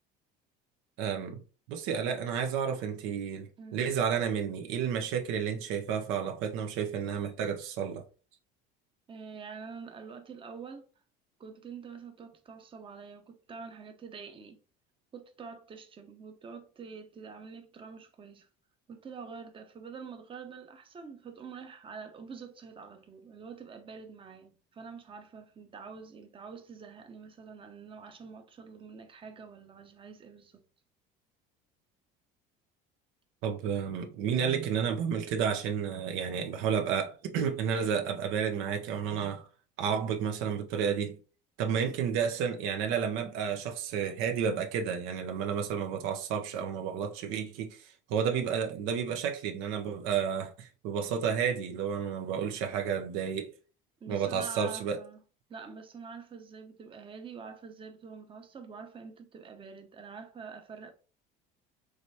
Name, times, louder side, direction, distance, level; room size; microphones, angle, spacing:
voice 1, 1.0-1.4 1.7-8.0 33.4-39.4 39.8-41.2 41.6-53.5 54.1-55.0, right 7 dB, 70° right, 0.8 m, -31 dB
voice 2, 9.1-10.9 11.4-14.6 15.1-18.5 18.9-30.6 54.0-55.2 55.5-60.9, right 5 dB, 25° right, 0.8 m, -46 dB
5.0 x 3.2 x 2.8 m
supercardioid pair, 110°, 21 cm